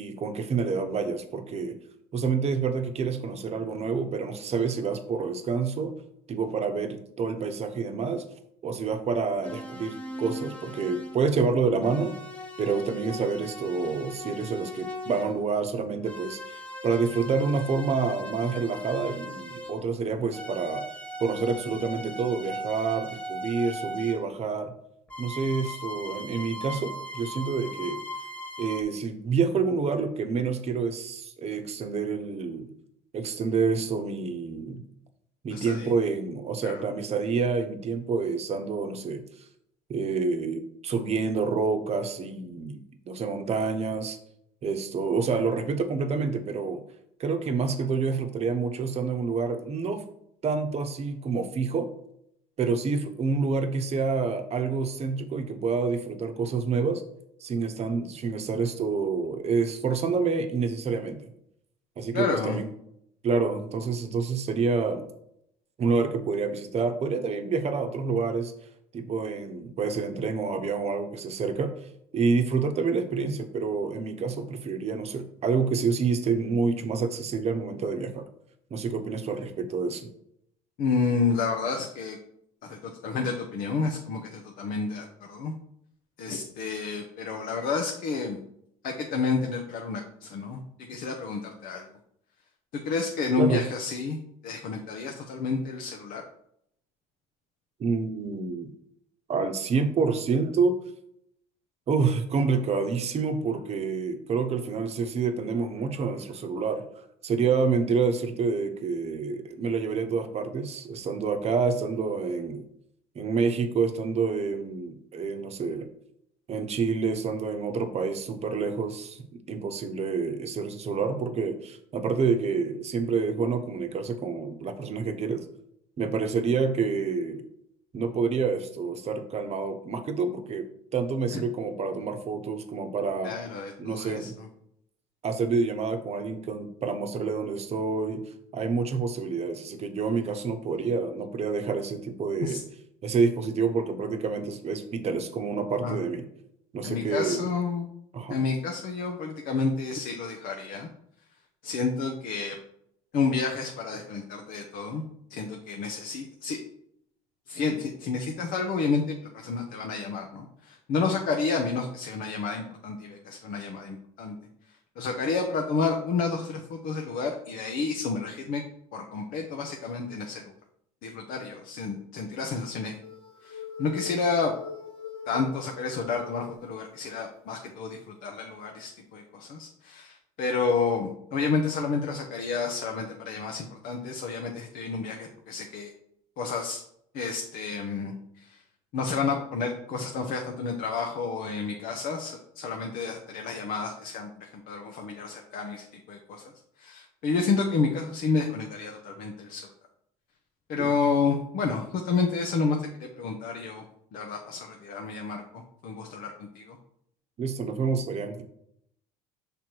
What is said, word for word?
y con qué finalidad vayas, porque justamente es verdad que quieres conocer algo nuevo, pero no se sabe si vas por descanso, tipo para ver todo el paisaje y demás, o si vas para descubrir cosas, porque puedes llevarlo de la mano, pero también es saber esto, si eres de los que van a un lugar solamente pues para disfrutar de una forma más relajada y otro sería pues para conocer absolutamente todo, viajar, descubrir, subir, bajar. No sé, esto, en, en mi caso, yo siento de que eh, si viajo a algún lugar, lo que menos quiero es eh, extender el, extender esto, mi, mi tiempo en, o sea, la, mi estadía y mi tiempo estando, no sé, eh, subiendo rocas y, no sé, montañas, esto, o sea, lo respeto completamente, pero creo que más que todo yo disfrutaría mucho estando en un lugar, no tanto así como fijo, pero sí un lugar que sea algo céntrico y que pueda disfrutar cosas nuevas sin estar, sin estar esto, esforzándome innecesariamente. Así que pues Claro, también, claro, entonces, entonces sería un lugar que podría visitar. Podría también viajar a otros lugares, tipo en, puede ser en tren o avión o algo que esté cerca, y disfrutar también la experiencia, pero en mi caso preferiría, no sé, algo que sí o sí esté mucho más accesible al momento de viajar. No sé qué opinas tú al respecto de eso. mm, la verdad es que acepto totalmente tu opinión, es como que estoy totalmente de acuerdo. Este, pero la verdad es que hay que también tener claro una cosa, ¿no? Yo quisiera preguntarte algo. ¿Tú crees que en un viaje Claro. así te desconectarías totalmente el celular? Mm, al cien por ciento. Uf, complicadísimo porque creo que al final sí, sí dependemos mucho de nuestro celular. Sería mentira decirte de que me lo llevaría a todas partes, estando acá, estando en, en México, estando en, en, no sé, en Chile, estando en otro país súper lejos, imposible estar sin celular porque aparte de que siempre es bueno comunicarse con las personas que quieres, me parecería que no podría esto estar calmado, más que todo porque tanto me sirve como para tomar fotos, como para, Claro, de no todo sé, eso. hacer videollamada con alguien con- para mostrarle dónde estoy. Hay muchas posibilidades, así que yo en mi caso no podría, no podría dejar ese tipo Es- de, ese dispositivo porque prácticamente es, es vital, es como una parte de ah, mí. No en sé mi caso, qué, ajá, en mi caso yo prácticamente sí lo dejaría. Siento que un viaje es para desconectarte de todo. Siento que necesitas, sí, si, si- si necesitas algo, obviamente las personas te van a llamar, ¿no? No lo sacaría a menos que sea una llamada importante y ve que sea una llamada importante. Lo sacaría para tomar una, dos, tres fotos del lugar y de ahí sumergirme por completo, básicamente, en ese lugar. Disfrutar yo, sen- sentir las sensaciones yo. No quisiera tanto sacar el celular, tomar fotos del lugar, quisiera más que todo disfrutar del lugar y ese tipo de cosas. Pero obviamente solamente lo sacaría solamente para llamadas importantes. Obviamente si estoy en un viaje es porque sé que cosas, este, mm, no se van a poner cosas tan feas tanto en el trabajo o en mi casa. so- Solamente aceptaría las llamadas que sean, por ejemplo, de algún familiar cercano y ese tipo de cosas. Pero yo siento que en mi caso sí me desconectaría totalmente del celular. Pero bueno, justamente eso nomás te quería preguntar. Yo, la verdad, paso a retirarme ya, Marco. Fue un gusto hablar contigo. listo, nos vemos, Adrián.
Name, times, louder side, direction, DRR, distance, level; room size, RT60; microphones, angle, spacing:
voice 1, 0.0-1.8 2.1-5.9 6.3-8.2 8.6-12.2 12.6-20.8 21.2-24.7 25.2-28.0 28.6-32.7 33.1-34.8 35.4-39.2 39.9-44.2 44.6-46.8 47.2-50.0 50.4-51.9 52.6-57.0 57.4-61.2 62.0-62.7 63.2-65.1 65.8-68.5 68.9-71.7 72.1-78.3 78.7-80.1 93.4-93.6 97.8-98.7 99.3-100.8 101.9-106.8 107.2-112.6 113.1-115.9 116.5-125.4 126.0-127.4 127.9-133.3 133.8-134.3 135.2-138.2 138.5-142.6 143.0-146.2 146.7-147.5 148.1-148.4 200.8-200.9 207.4-208.4, right 5 dB, 40° right, 7 dB, 0.9 m, -28 dB
sound 1, 9.4-11.3 11.8-15.4 16.0-19.9 20.3-24.3 25.1-28.8, equal, 10° left, 1.0 m, -39 dB
voice 2, 35.5-35.9 36.6-36.8 62.1-62.6 80.8-82.2 82.6-85.5 86.2-88.4 88.8-90.6 90.9-91.9 92.8-96.2 131.3-131.4 133.2-134.5 142.4-142.6 145.8-146.0 146.8-147.9 148.3-150.9 151.6-152.6 153.1-155.0 155.3-156.6 157.5-164.4 165.0-168.6 168.9-170.4 171.0-173.0 173.4-174.5 175.3-185.9 186.4-186.8 187.1-188.6 188.9-196.4 196.8-199.7 200.7-203.8 204.1-206.8, left 4 dB, 65° left, 2 dB, 0.8 m, -30 dB
sound 2, 173.0-176.9 177.3-177.4 177.9-178.0, left 7 dB, 35° left, 1.2 m, -42 dB
6.0 x 3.5 x 4.5 m, 0.74 s
supercardioid pair, 80°, 16 cm